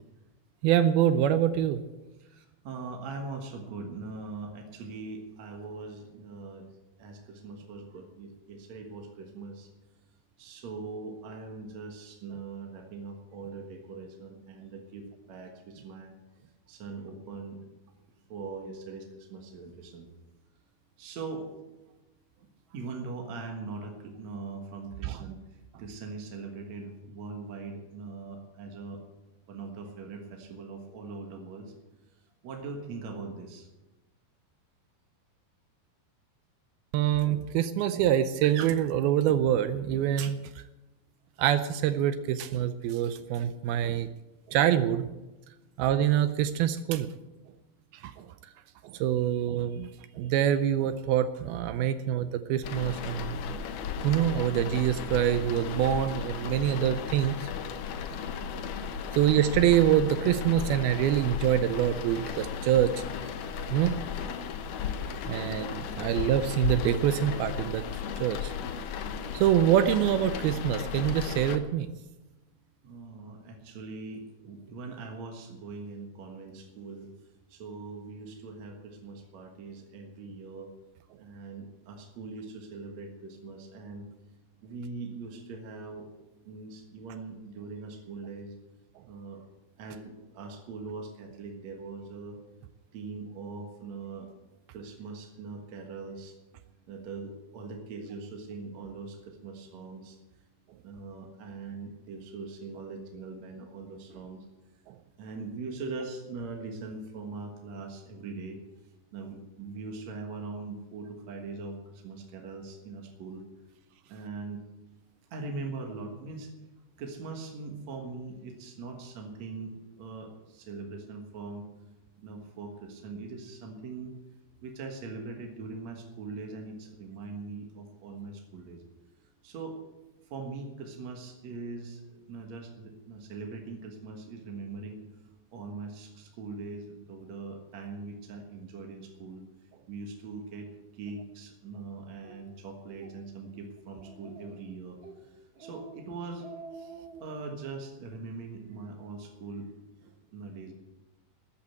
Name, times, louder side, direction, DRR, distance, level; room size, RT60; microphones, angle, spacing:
voice 1, 0.6-1.8 25.0-25.2 36.9-40.4 41.4-44.1 44.5-45.1 45.8-47.1 47.9-48.3 48.8-49.9 50.2-53.6 54.0-57.5 58.1-58.2 58.8-63.3 63.7-64.0 65.3-67.8 68.2-68.5 69.3-71.9 104.9-105.0, right 11 dB, 80° right, 11 dB, 2.4 m, -25 dB
voice 2, 2.2-6.7 7.0-9.7 10.4-16.2 16.7-17.6 18.3-20.1 21.0-21.5 22.7-25.4 25.8-29.0 29.5-31.7 32.4-33.7 43.8-43.9 72.8-77.1 77.5-80.7 81.2-84.1 84.6-86.1 86.4-88.5 89.1-89.5 89.8-92.4 92.9-94.3 94.7-96.3 96.9-100.2 100.8-104.4 105.2-108.6 109.1-113.4 114.1-114.6 115.3-116.5 117.0-121.6 122.2-124.2 124.6-128.8 129.4-129.8 130.3-132.0 132.3-135.0 135.5-139.4 139.9-145.0 145.6-146.5 147.2-149.7 150.0-150.7, right 3 dB, 55° right, 3 dB, 2.2 m, -41 dB
Rain on Windows Interior A, 52.6-71.6, left 7 dB, 70° left, 2.1 m, -35 dB
Speech, 142.2-142.4 142.8-143.1 143.5-143.6 144.0-144.6 145.0-145.2 145.5-146.0 146.3-147.3, right 5 dB, 35° right, 2.2 m, -47 dB
14.0 x 8.7 x 8.3 m, 1.1 s
omnidirectional pair, 4.6 m